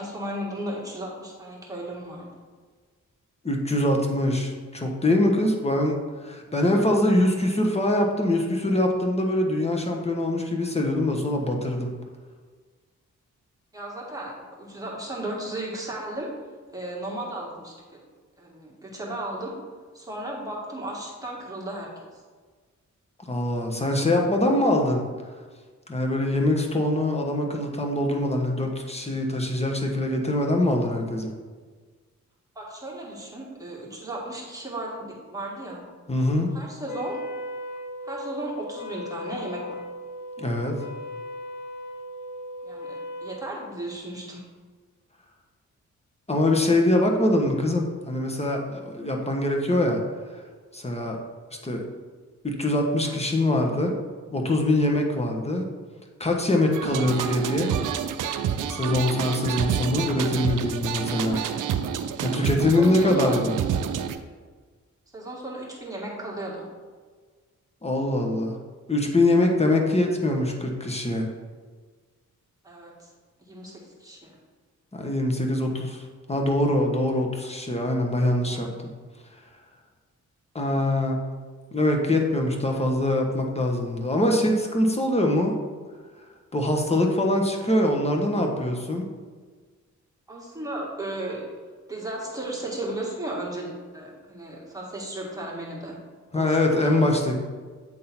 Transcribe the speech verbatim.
Son oynadığımda üç yüz altmış tane köylüm vardı. üç yüz altmış. Çok değil mi kız? Ben ben en fazla yüz küsür falan yaptım. yüz küsür yaptığımda böyle dünya şampiyonu olmuş gibi hissediyordum da sonra batırdım. Ya zaten üç yüz altmıştan dört yüze yükseldim. Ee, nomad aldım işte. Yani göçebe aldım. Sonra baktım açlıktan kırıldı herkes. Aa, sen şey yapmadan mı aldın? Yani böyle yemek stoğunu adam akıllı tam doldurmadan, hani dört kişiyi taşıyacak şekilde getirmeden mi aldın herkese? Bak şöyle düşün. e, üç yüz altmış kişi vardı, vardı ya. Hı hı. Her sezon her sezon otuz bin tane yemek var. Evet. Yani yeter diye düşünmüştüm. Ama bir şey diye bakmadın mı kızım? Hani mesela yapman gerekiyor ya. Mesela işte üç yüz altmış kişin vardı. otuz bin yemek vardı. Kaç yemek kalıyor diye sezon son sezon sonu üretilmedi mesela. Ya tüketimin ne kadardı? Sezon sonu üç bin yemek kalıyordu. Allah Allah. üç bin yemek demek ki yetmiyormuş kırk kişiye. Evet. yirmi sekiz kişi. Ha, yirmi sekiz otuz. Ha doğru doğru otuz kişiye. Aynen ben yanlış yaptım. Aa, demek ki yetmiyormuş. Daha fazla yapmak lazımdı. Ama şey sıkıntısı oluyor mu? Bu hastalık falan çıkıyor ya, onlarda ne yapıyorsun? Aslında e, disaster seçebiliyorsun ya öncelikle. Hani sen seçtiriyor bir tane menüde. Ha evet, en başta.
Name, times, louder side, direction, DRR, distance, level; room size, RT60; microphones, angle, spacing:
voice 1, 0.0-2.3 13.7-16.3 16.7-17.7 18.4-19.5 19.9-22.1 32.6-35.8 36.5-37.2 38.0-39.8 42.6-44.4 61.3-61.6 62.6-63.4 65.1-66.7 72.6-73.1 73.4-74.3 78.5-78.7 90.3-91.5 91.9-96.0 96.3-97.1, right 1 dB, 10° right, -4 dB, 2.1 m, -35 dB
voice 2, 3.4-6.0 6.2-11.9 23.3-25.0 25.9-31.3 36.1-36.5 40.4-40.8 46.3-50.0 50.7-51.2 51.6-51.8 52.4-53.9 54.3-55.6 56.2-57.7 58.7-61.4 62.2-63.5 67.8-68.6 68.9-71.3 74.9-76.0 76.3-78.7 80.5-81.2 81.7-85.5 86.5-89.0 96.3-97.3, left 1 dB, 20° left, 2 dB, 1.2 m, -23 dB
Wind instrument woodwind instrument, 36.8-43.5, left 1 dB, 70° left, 0.8 m, -37 dB
sound 1, 56.7-64.2, right 8 dB, 85° right, 0.5 m, -28 dB
8.4 x 3.8 x 4.3 m, 1.5 s
cardioid pair, 65°, 30 cm